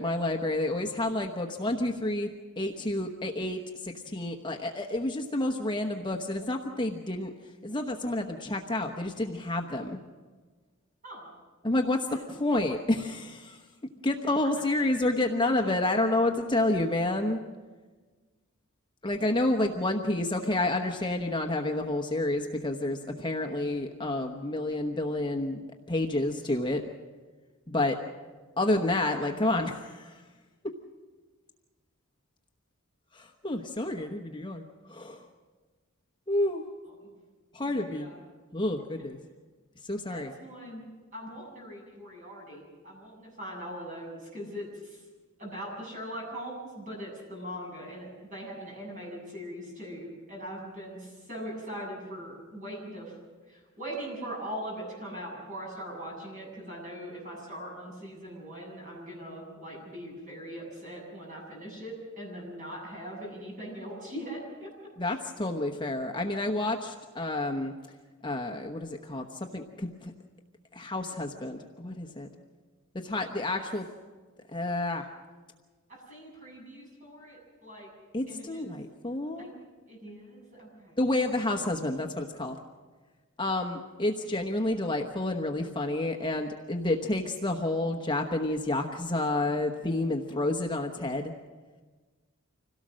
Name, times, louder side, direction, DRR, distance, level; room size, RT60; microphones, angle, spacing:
voice 1, 0.0-2.3 2.6-7.3 7.6-10.0 11.6-13.6 14.0-17.4 19.0-26.8 27.7-28.0 28.6-30.2 33.1-34.6 34.9-35.2 36.3-36.7 37.5-38.1 38.5-39.2 39.8-40.3 65.0-67.7 68.2-70.1 70.7-72.3 73.0-73.8 74.5-75.1 78.1-79.5 81.0-82.6 83.4-91.3, left 2 dB, 20° left, 3 dB, 1.0 m, -29 dB
voice 2, 37.7-38.2 40.0-40.8 41.1-45.0 45.4-53.1 53.5-64.9 75.9-77.9 78.3-78.7 79.4-79.5 79.9-81.0, equal, 35° right, -2 dB, 7.9 m, -41 dB
26.0 x 17.0 x 6.3 m, 1.4 s
head